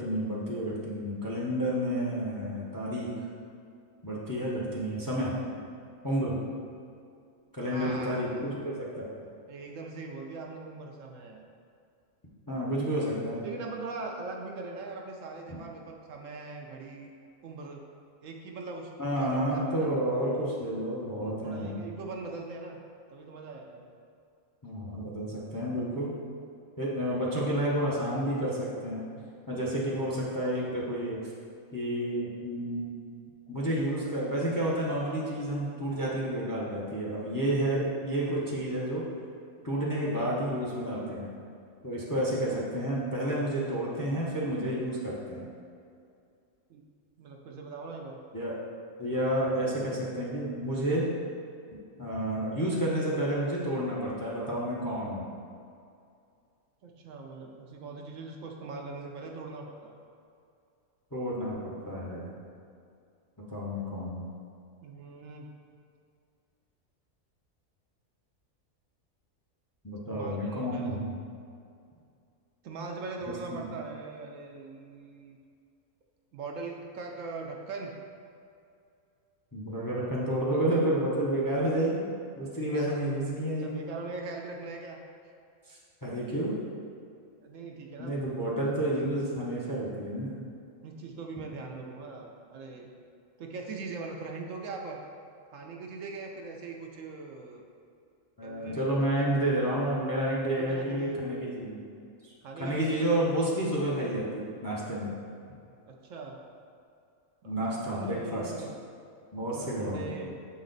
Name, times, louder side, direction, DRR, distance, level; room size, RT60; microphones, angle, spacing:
voice 1, 0.0-3.1 4.0-5.3 6.0-6.4 7.5-9.1 12.5-13.4 15.5-15.6 19.0-21.9 24.6-26.1 26.8-29.0 29.5-31.2 31.7-33.0 33.5-39.0 39.6-41.3 41.8-45.4 48.3-48.5 49.0-51.1 52.0-55.2 61.1-62.3 63.5-64.2 69.8-71.1 73.5-73.7 79.5-82.1 82.4-83.8 85.7-86.6 88.0-90.3 98.4-101.8 102.2-102.3 102.6-105.1 107.4-108.5 109.3-110.1, right 1 dB, 20° left, -5 dB, 0.6 m, -30 dB
voice 2, 7.6-8.5 9.5-11.4 13.4-17.1 17.4-17.8 18.2-20.0 21.2-22.8 23.1-23.8 29.1-29.3 46.7-46.8 47.2-48.2 56.8-59.9 64.8-65.5 70.1-71.0 72.6-75.4 76.3-77.9 82.7-82.8 83.6-85.0 87.4-88.7 90.8-92.9 93.4-95.0 95.5-97.6 98.4-99.2 100.5-101.2 102.4-103.0 105.9-106.4 107.4-108.8 109.4-110.3, right 3 dB, 70° right, 1 dB, 1.0 m, -41 dB
6.9 x 4.1 x 3.9 m, 2.4 s
omnidirectional pair, 1.5 m